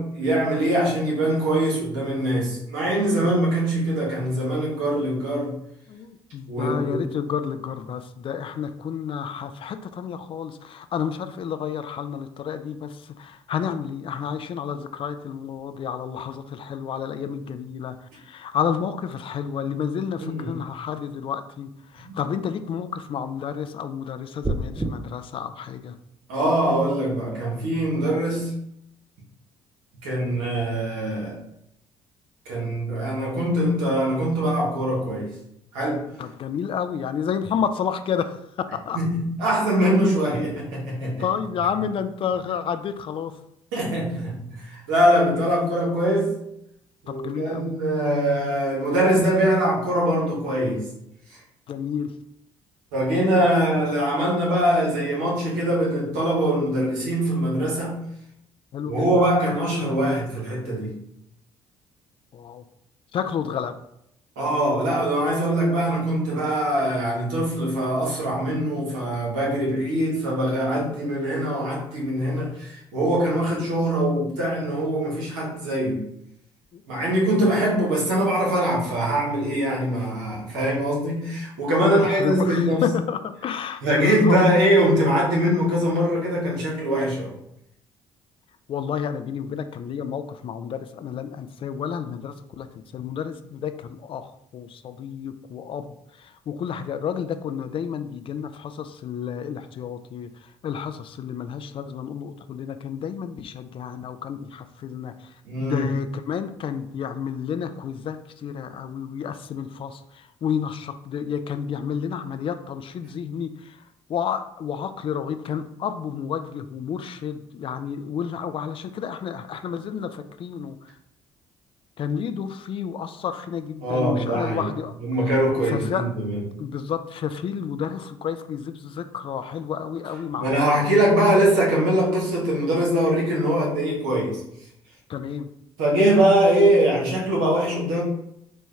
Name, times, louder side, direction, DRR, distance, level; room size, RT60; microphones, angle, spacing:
voice 1, 0.0-5.6 6.5-7.1 20.2-20.6 22.0-22.1 26.3-28.5 30.0-31.4 32.4-35.3 35.7-36.0 38.9-41.3 43.7-46.3 47.0-50.8 52.9-58.0 58.9-61.0 64.4-76.0 76.9-82.8 83.8-87.4 105.4-105.9 123.8-124.7 125.0-126.4 130.4-134.4 135.8-138.0, right 1 dB, 85° right, -3 dB, 1.2 m, -22 dB
voice 2, 5.9-25.9 36.2-39.0 41.2-43.4 47.1-47.7 51.7-52.2 58.7-59.1 62.3-62.6 63.1-63.7 76.7-77.6 81.8-84.5 88.7-92.7 92.9-94.3 94.5-100.3 100.6-105.3 105.6-113.8 114.1-120.8 122.0-124.9 125.6-126.1 126.6-130.7 135.1-135.5, left 7 dB, 50° left, 10 dB, 0.4 m, -30 dB
sound 1, 24.4-24.9, right 1 dB, 10° right, 0.5 m, -26 dB
4.1 x 2.2 x 3.2 m, 0.76 s
hypercardioid pair, 55°, 12 cm